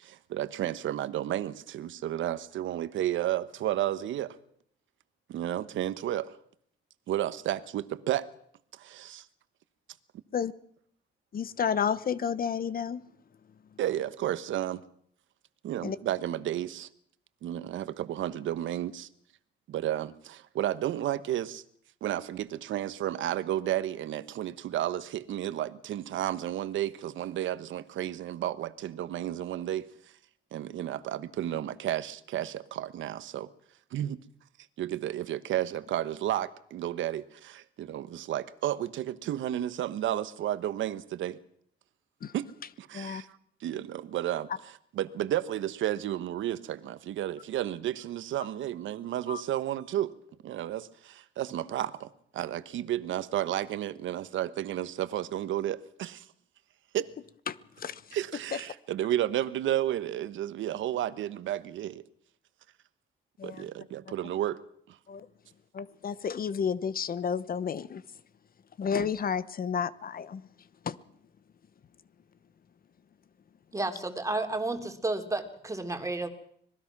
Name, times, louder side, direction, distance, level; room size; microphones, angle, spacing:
voice 1, 0.0-4.4 5.3-6.4 7.1-8.3 8.7-9.2 13.8-14.8 15.6-16.9 17.4-19.1 19.7-21.6 22.0-29.8 30.5-33.5 33.9-34.2 34.8-41.4 42.3-42.5 42.8-44.5 44.9-50.1 50.4-56.3 56.9-57.1 58.1-62.0 63.4-64.6 64.9-65.0, right 12 dB, 75° right, 1.2 m, -32 dB
voice 2, 11.3-13.0 15.8-16.0 42.2-42.3 42.9-43.2 49.3-49.4 57.5-58.2 58.5-58.6 63.4-63.6 65.1-65.3 65.7-68.0 68.8-70.4 70.8-70.9, left 7 dB, 45° left, 1.1 m, -31 dB
voice 3, 73.7-76.3, right 2 dB, 15° right, 3.0 m, -32 dB
25.5 x 19.0 x 6.1 m
cardioid pair, 90°, 20 cm